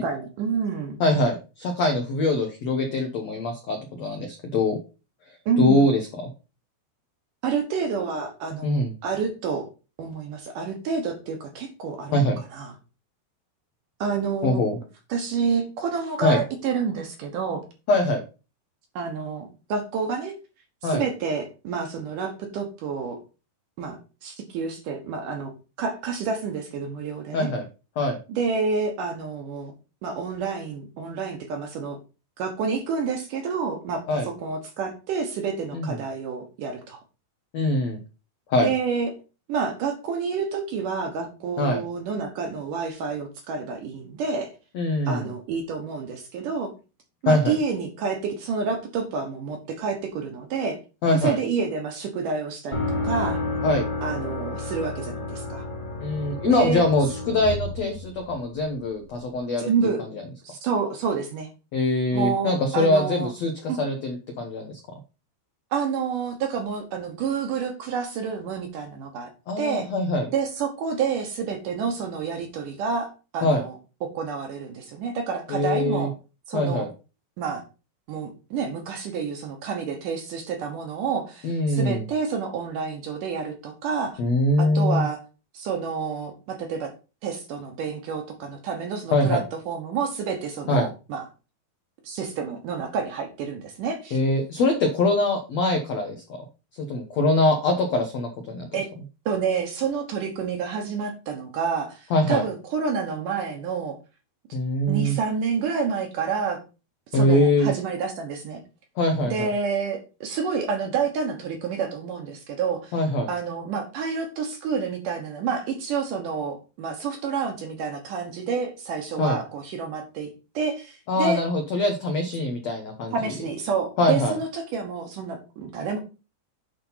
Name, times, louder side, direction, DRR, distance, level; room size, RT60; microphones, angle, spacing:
voice 1, 0.0-1.0 5.5-5.9 7.4-9.7 10.0-12.7 14.0-14.6 15.1-17.6 19.0-20.4 20.8-23.2 23.8-25.5 25.8-27.5 28.3-29.7 30.0-32.0 32.4-37.0 38.6-39.1 39.5-44.5 45.1-46.7 47.2-50.8 51.2-53.4 54.0-55.7 56.4-56.9 59.6-60.0 60.4-61.5 62.1-63.3 63.7-63.8 65.7-69.3 69.6-69.9 70.3-73.7 74.0-76.1 76.5-76.9 77.4-77.6 78.1-84.2 84.6-85.2 85.5-86.9 87.2-91.2 92.0-94.2 98.7-98.9 99.3-104.0 104.9-106.6 107.1-108.6 109.2-112.9 113.3-120.3 120.5-121.4 123.1-126.0, right 5 dB, 65° right, 4 dB, 2.3 m, -29 dB
voice 2, 1.0-4.8 5.6-6.3 8.6-8.9 12.1-12.4 14.4-14.8 16.2-16.4 17.9-18.2 20.8-21.0 27.3-27.6 28.0-28.2 34.1-34.3 35.7-36.0 37.5-38.0 38.5-38.7 41.6-41.8 44.7-45.3 47.3-47.6 51.0-51.4 53.6-53.9 56.0-60.2 61.7-64.8 69.5-70.3 73.4-73.6 75.5-76.1 76.5-76.9 81.4-82.0 84.2-85.0 89.1-89.4 90.7-90.9 94.1-96.2 96.8-98.7 102.1-102.4 104.5-105.2 107.1-107.7 108.9-109.5 112.9-113.3 119.2-119.4 121.1-123.3 124.0-124.3, left 1 dB, 80° left, 3 dB, 1.5 m, -23 dB
sound 1, 52.7-58.6, left 2 dB, 20° left, 1.6 m, -31 dB
8.9 x 4.2 x 5.6 m, 0.31 s
omnidirectional pair, 4.8 m